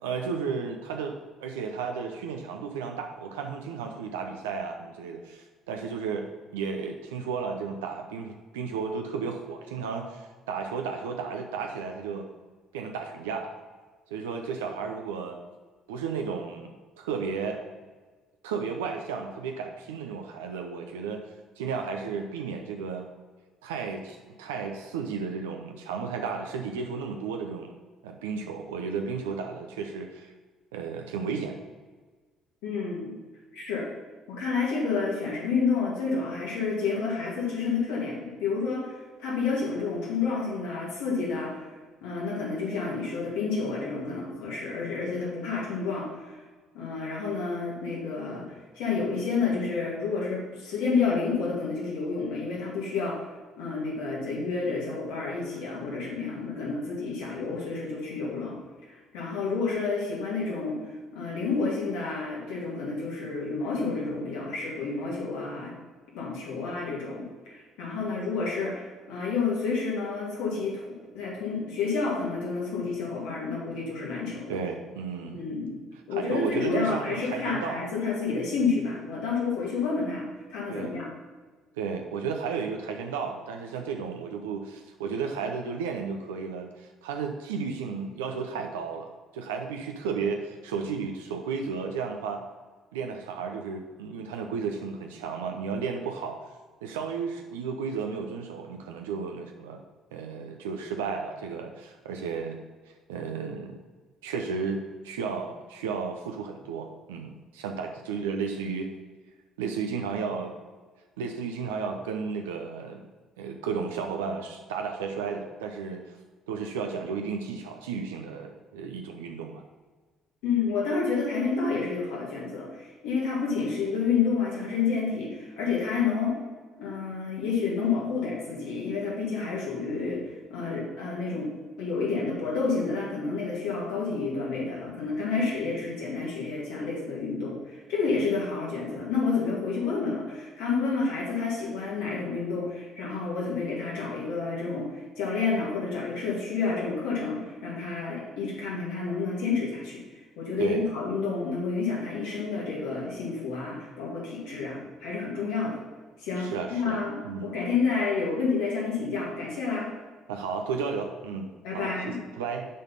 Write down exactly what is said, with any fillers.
呃，就是它的，而且它的训练强度非常大，我看他们经常出去打比赛啊什么之类的。但是就是也听说了，这种打冰冰球都特别火，经常打球打球打着打起来，他就变成打群架了。所以说，这小孩儿如果不是那种特别特别外向、特别敢拼的那种孩子，我觉得尽量还是避免这个太太刺激的这种强度太大的身体接触那么多的这种呃冰球。我觉得冰球打的确实呃挺危险的。嗯，是我看来这个选什么运动，最主要还是结合孩子自身的特点。比如说，他比较喜欢这种冲撞性的、刺激的，嗯、那可能就像你说的冰球啊这种可能合适，而且而且他不怕冲撞。嗯、然后呢，那个像有一些呢，就是如果是时间比较灵活的，可能就是游泳了，因为他不需要，嗯、那个再约着小伙伴儿一起啊或者什么样的，可能自己想游，随时就去游了。然后如果是喜欢那种呃灵活性的啊，这种可能就是羽毛球这种比较适合羽毛球啊、网球啊这种。然后呢，如果是呃又随时呢凑齐同在同学校可能就能凑齐小伙伴儿，那估计就是篮球了。对，嗯，嗯，我觉得还有我觉最主要还得像这个是看孩跆拳道。子他自己的兴趣吧。我到时候回去问问他，看看怎么样。对。对，我觉得还有一个跆拳道，但是像这种我就不，我觉得孩子就练练就可以了。他的纪律性要求太高了，这孩子必须特别守纪律、守规则，这样的话练的小孩儿就是因为他的规则性很强嘛。你要练得不好，稍微一个规则没有遵守，你可能就那什么，呃，就失败了。这个而且，呃，确实需要需要付出很多。嗯，像打就是类似于类似于经常要类似于经常要跟那个呃各种小伙伴们打打摔摔的，但是都是需要讲究一定技巧、纪律性的呃一种运动吧。嗯，我倒是觉得跆拳道也是一个好的选择，因为它不仅是一个运动啊，强身健体，而且它还能，嗯、也许能保护点儿自己，因为它毕竟还属于呃呃那种有一点的搏斗性的，但可能那个需要高级段位的了，可能刚开始也只是简单学一下类似的运动，这个也是个好好选择。那我准备回去问问了，看问问孩子他喜欢哪一种运动，然后我准备给他找一个这种教练呢，或者找一个社区啊这种课程，让他一直看看他能不能坚持下去。我觉得一个对，好运动能够影响他一生的这个幸福啊，包括体质啊，还是很重要的。行，是啊，是啊，那我改嗯，天再有问题再向你请教，感谢啦，那好，多交流。嗯，好，谢谢，拜拜。拜拜。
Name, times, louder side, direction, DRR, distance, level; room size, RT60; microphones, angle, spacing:
voice 1, 0.0-6.3 6.5-12.3 12.7-13.6 14.1-15.4 15.9-17.6 18.4-23.1 23.6-27.7 28.0-30.3 30.7-31.6 74.5-75.4 76.1-77.9 80.7-81.0 81.8-92.4 92.9-96.4 96.8-99.8 100.1-102.6 103.1-103.8 104.2-108.9 109.6-110.5 111.2-113.0 113.4-116.2 116.5-119.6 150.6-150.9 156.4-157.5 160.3-161.5 161.7-161.9 162.3-162.7, right 5 dB, 85° right, 3 dB, 0.5 m, -33 dB
voice 2, 32.6-33.2 33.5-33.9 34.3-41.6 42.0-46.3 46.7-48.4 48.7-53.2 53.6-58.6 58.9-60.8 61.1-65.7 66.1-70.9 71.1-74.5 75.2-75.7 76.1-80.2 80.5-81.1 120.4-126.3 126.8-131.5 131.8-150.0 150.4-155.8 156.2-159.9 161.6-162.2, left 4 dB, 75° left, -3 dB, 2.1 m, -29 dB
7.4 x 4.1 x 5.3 m, 1.4 s
hypercardioid pair, 55°, 0 cm